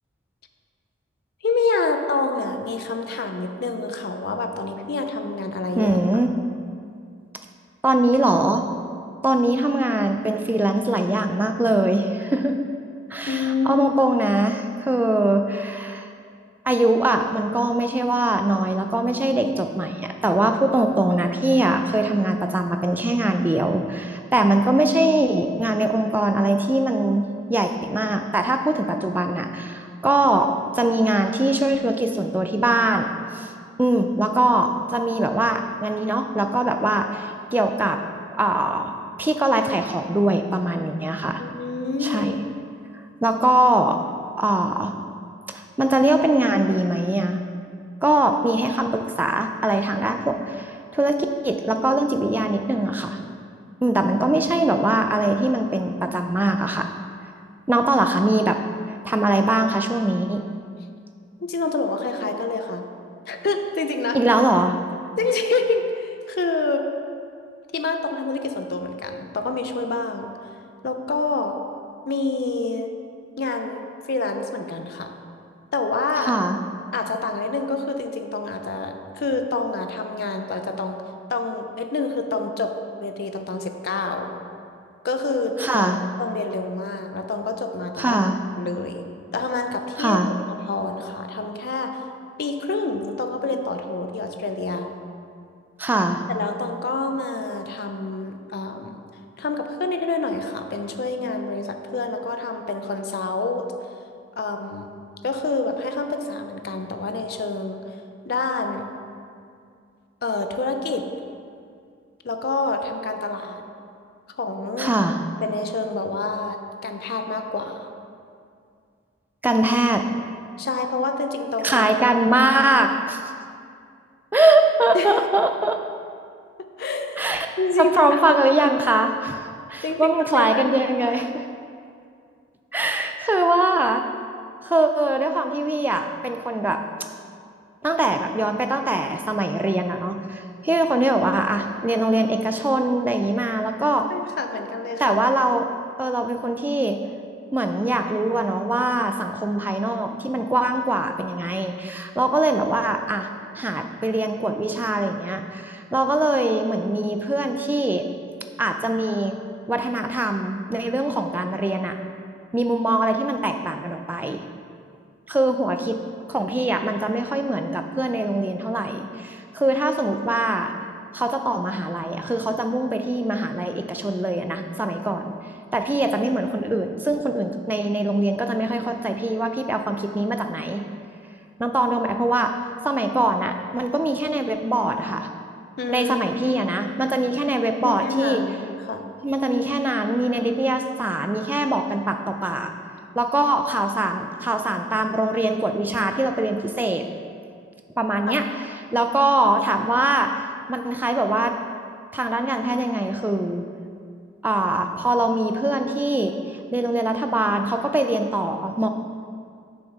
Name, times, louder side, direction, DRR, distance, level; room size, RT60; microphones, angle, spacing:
voice 1, 1.4-6.0 13.3-13.9 41.4-42.4 61.4-62.8 63.3-64.2 65.2-66.8 67.7-70.3 70.8-71.6 72.1-72.9 73.4-75.1 75.7-76.3 76.9-81.0 81.3-82.8 83.0-84.3 85.0-85.9 86.2-88.2 88.6-89.0 89.3-90.2 90.5-92.0 92.4-94.9 96.3-99.0 99.4-103.7 104.4-104.9 105.2-107.8 108.3-108.9 110.2-111.0 112.2-113.6 114.4-114.9 115.4-117.9 120.6-121.9 124.9-125.1 126.6-127.3 127.6-128.4 128.9-129.1 129.8-131.4 144.1-145.2 185.8-186.8 187.8-189.0 198.3-198.4, left 3 dB, 60° left, 7 dB, 0.5 m, -27 dB
voice 2, 5.8-6.3 7.8-8.7 9.2-12.6 13.1-16.1 16.6-33.5 33.8-38.0 38.4-38.9 39.2-41.4 42.0-42.4 42.9-44.0 44.4-44.9 45.5-47.4 48.0-53.2 53.8-56.9 57.7-58.6 59.0-60.4 64.1-64.8 76.1-76.6 85.6-86.0 88.0-88.4 90.0-90.3 95.8-96.2 114.8-115.2 119.4-120.1 121.6-123.3 124.3-125.8 127.2-127.5 127.8-131.5 132.7-134.0 134.6-136.8 137.8-144.1 145.0-145.7 146.0-147.0 147.5-158.0 158.6-159.4 159.7-162.0 162.5-164.4 165.3-166.0 166.3-170.8 171.1-175.4 175.7-180.8 181.6-182.5 182.8-185.3 185.9-188.4 189.2-192.7 193.2-197.0 198.0-198.4 198.9-200.3 200.7-201.5 202.1-203.6 204.4-208.9, right 1 dB, 10° right, 6 dB, 0.3 m, -22 dB
7.2 x 6.2 x 3.6 m, 2.3 s
head